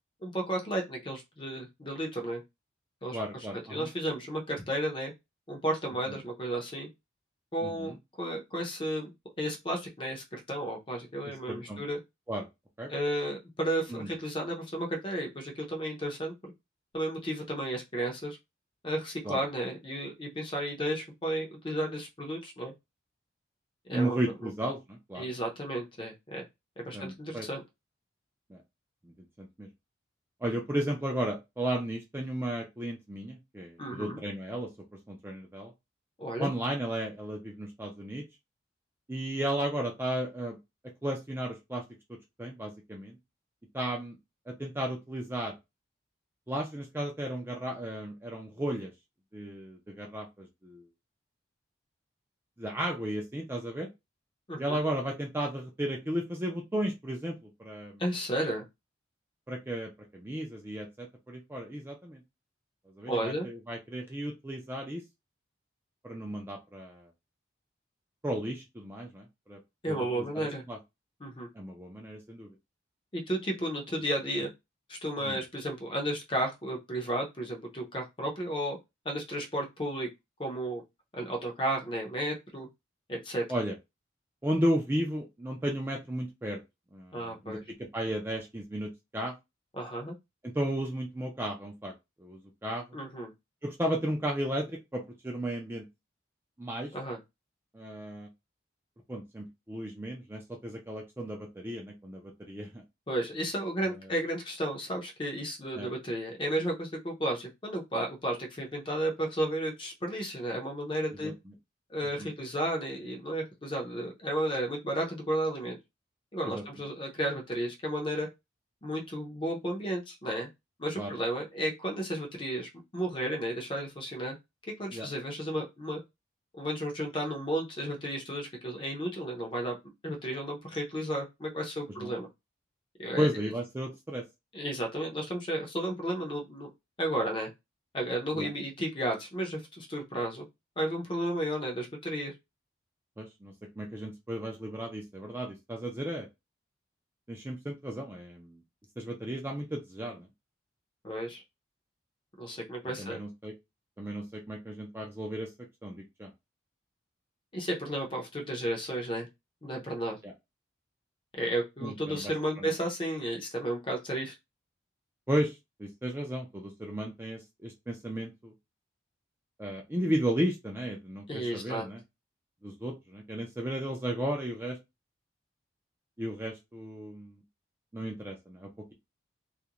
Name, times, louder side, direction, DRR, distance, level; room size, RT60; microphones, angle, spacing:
voice 1, 0.2-2.4 3.0-5.1 5.5-6.9 7.5-9.1 9.4-12.0 12.9-16.5 16.9-18.4 18.8-22.7 23.9-24.2 25.1-26.4 26.8-27.6 33.8-34.2 36.2-36.5 54.5-54.8 58.0-58.6 63.1-63.5 69.8-70.6 71.2-71.5 73.1-74.5 74.9-78.8 79.0-80.1 80.4-80.8 81.1-82.7 83.1-83.5 87.1-87.6 89.7-90.1 92.9-93.3 96.9-97.2 103.1-111.3 111.9-115.8 116.3-118.3 118.8-120.5 120.8-124.4 124.6-126.0 126.5-129.8 130.0-132.3 133.0-133.3 134.5-136.7 137.0-137.5 137.9-140.5 140.8-142.3 151.0-151.4 152.4-153.2 157.5-159.3 159.6-160.2 161.3-164.3 171.3-171.9, right 1 dB, 25° left, 2 dB, 0.6 m, -33 dB
voice 2, 3.1-3.9 7.6-8.0 11.3-11.8 12.3-12.5 12.8-12.9 13.9-14.1 19.2-19.4 23.9-25.3 26.9-27.5 28.5-28.6 29.0-29.7 30.4-34.7 35.1-35.7 36.4-38.2 39.1-40.6 41.0-41.8 42.4-43.2 43.7-44.2 44.5-45.5 46.5-48.9 49.3-50.8 52.6-53.9 54.6-57.9 59.5-62.2 63.0-65.0 66.0-67.1 68.2-69.6 69.9-70.8 71.6-72.5 75.2-75.4 83.5-83.7 84.4-86.6 86.9-87.6 87.9-89.3 90.4-91.9 92.2-92.8 93.6-95.8 96.6-96.9 97.7-98.3 99.1-102.8 105.7-105.9 111.2-111.3 112.2-112.3 116.4-116.6 121.0-121.1 124.9-125.1 132.0-132.1 133.2-134.2 138.4-138.5 143.2-146.3 147.3-148.6 149.0-150.3 153.0-153.5 154.0-155.5 155.8-156.3 160.2-160.3 161.8-162.3 162.6-162.7 165.3-168.5 169.6-172.0 172.6-174.8 176.2-177.3 177.9-178.9, right 1 dB, 10° right, 0 dB, 0.4 m, -34 dB
2.4 x 2.2 x 2.8 m, 0.22 s
head